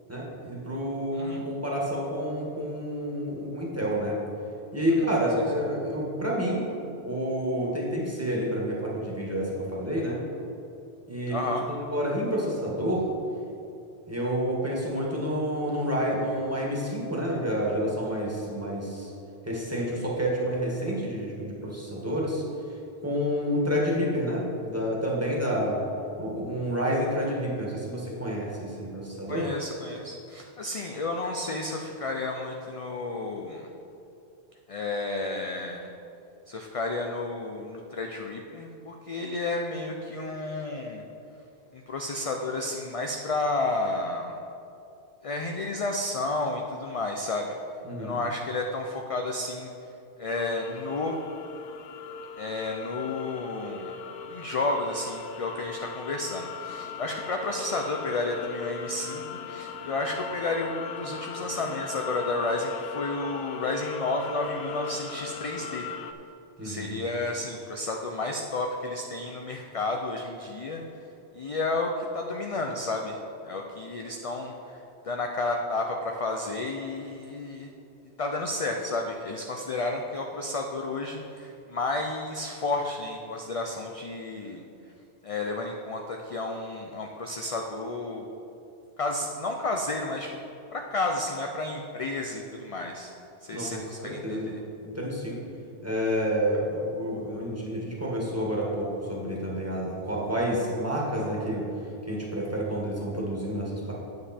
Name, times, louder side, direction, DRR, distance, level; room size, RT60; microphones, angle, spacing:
voice 1, 0.1-4.2 4.7-6.6 7.0-10.2 11.1-13.1 14.1-19.1 19.5-22.4 23.0-25.9 26.2-29.5 47.8-48.2 66.6-66.9 93.5-94.5 94.8-95.4 95.8-101.7 102.1-103.9, equal, 15° right, -4 dB, 1.7 m, -29 dB
voice 2, 1.1-1.4 11.3-11.7 29.3-33.7 34.7-35.9 36.5-41.0 41.7-44.3 45.2-47.5 48.0-49.7 50.2-51.2 52.4-53.9 54.3-65.8 66.6-70.8 71.3-73.2 73.4-77.7 78.2-84.6 85.2-88.3 89.0-90.4 90.7-93.1 93.4-94.6, left 2 dB, 45° left, 2 dB, 0.5 m, -31 dB
sound 1, 50.3-66.1, left 5 dB, 70° left, 0.8 m, -39 dB
9.5 x 7.2 x 4.3 m, 2.8 s
omnidirectional pair, 1.1 m